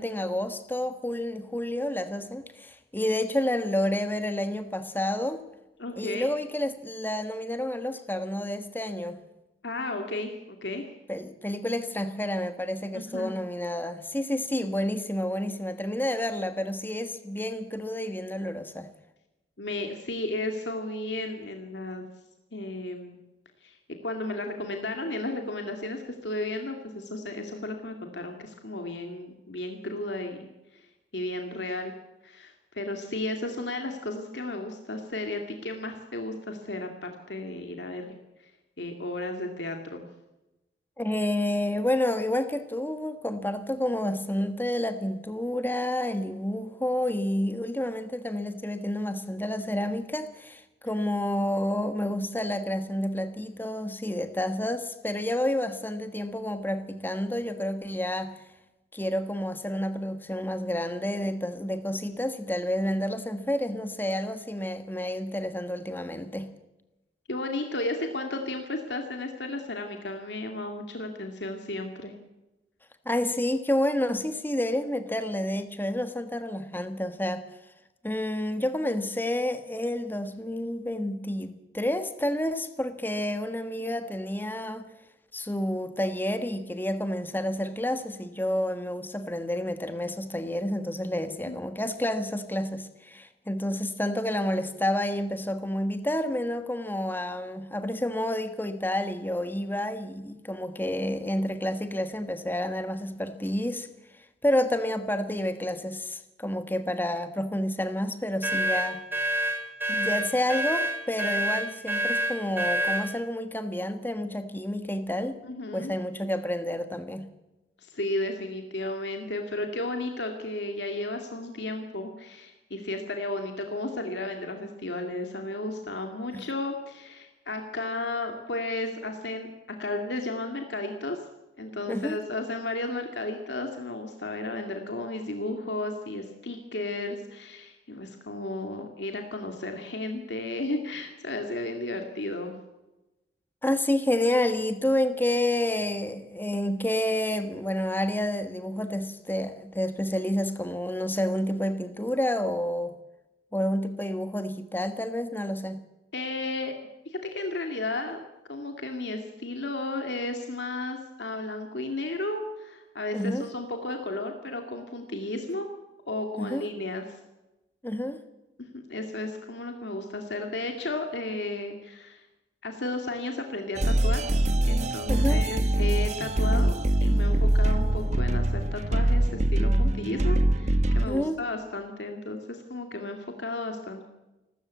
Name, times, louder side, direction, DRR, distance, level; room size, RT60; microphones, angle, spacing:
voice 1, 0.0-5.4 6.0-9.2 11.1-18.9 41.0-58.3 58.9-66.5 73.0-77.4 78.0-84.8 85.3-103.9 104.4-109.0 109.9-115.4 115.7-117.3 126.3-126.4 131.9-132.2 143.6-152.9 153.5-155.8 163.1-163.5 166.4-166.6 167.8-168.2 175.1-175.4 181.1-181.4, left 1 dB, 10° left, 9 dB, 1.3 m, -29 dB
voice 2, 5.8-6.3 9.6-10.9 12.9-13.3 19.6-22.0 22.5-23.2 23.6-30.5 30.7-30.9 31.1-31.9 32.2-38.2 38.8-40.0 67.3-72.1 91.5-91.6 115.4-115.9 117.8-129.5 129.8-131.2 131.6-142.6 156.1-156.7 157.1-158.2 158.5-165.7 166.1-167.2 168.6-172.2 172.6-174.2 174.6-184.0, left 2 dB, 80° left, 4 dB, 2.2 m, -33 dB
sound 1, 108.4-113.1, right 1 dB, 10° right, 3.9 m, -27 dB
sound 2, 173.8-181.1, right 1 dB, 40° right, 1.1 m, -23 dB
28.5 x 13.5 x 8.4 m, 0.99 s
head